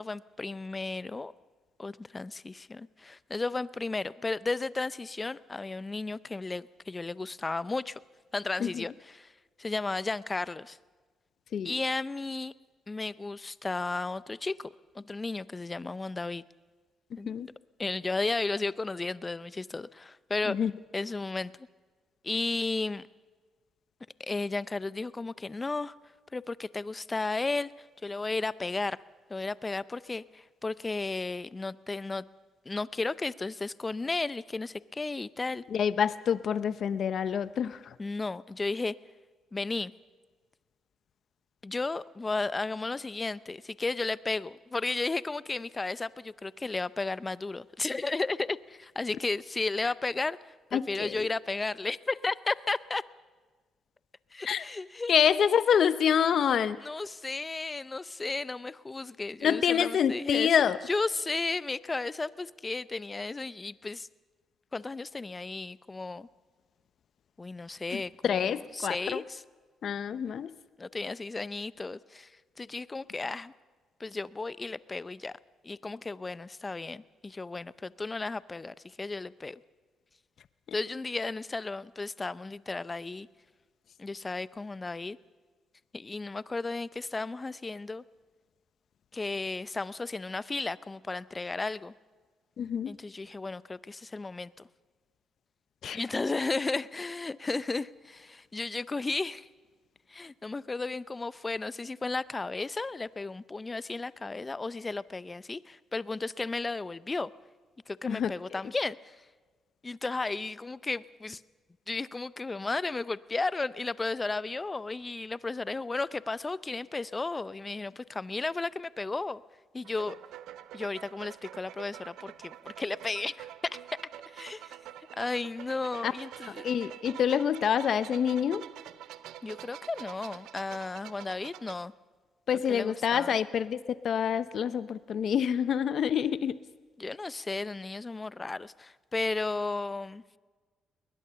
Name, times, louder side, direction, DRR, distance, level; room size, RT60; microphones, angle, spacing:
voice 1, 0.0-1.3 1.8-8.0 8.3-9.3 9.6-10.8 11.6-12.5 12.9-16.4 17.2-17.5 17.8-20.6 20.9-21.5 22.2-23.0 24.2-25.9 26.3-27.7 28.0-29.0 29.3-32.2 32.7-35.6 38.0-38.9 39.5-39.9 41.6-53.0 54.3-55.1 56.8-60.5 60.9-64.1 64.7-66.3 67.4-69.4 70.8-72.3 72.6-73.5 74.0-75.4 75.6-79.6 80.7-83.3 84.0-85.2 85.9-88.0 89.1-91.9 92.9-94.7 95.9-99.5 100.1-107.3 107.9-109.2 109.8-111.4 111.9-119.4 119.7-120.2 120.7-123.5 124.3-124.8 125.1-126.7 129.4-131.9 132.7-133.4 137.0-140.2, left 3 dB, 25° left, 17 dB, 0.6 m, -34 dB
voice 2, 35.7-37.9 50.7-51.3 54.5-54.6 55.1-56.8 59.4-60.8 67.9-69.2 69.8-70.6 92.6-92.9 95.8-96.0 108.0-108.3 126.0-126.1 126.6-128.7 132.5-136.6, left 8 dB, 60° left, 14 dB, 0.7 m, -27 dB
sound 1, 119.8-131.8, right 12 dB, 85° right, 0.7 m, -46 dB
20.5 x 20.0 x 6.9 m, 1.4 s
cardioid pair, 90°, 0 cm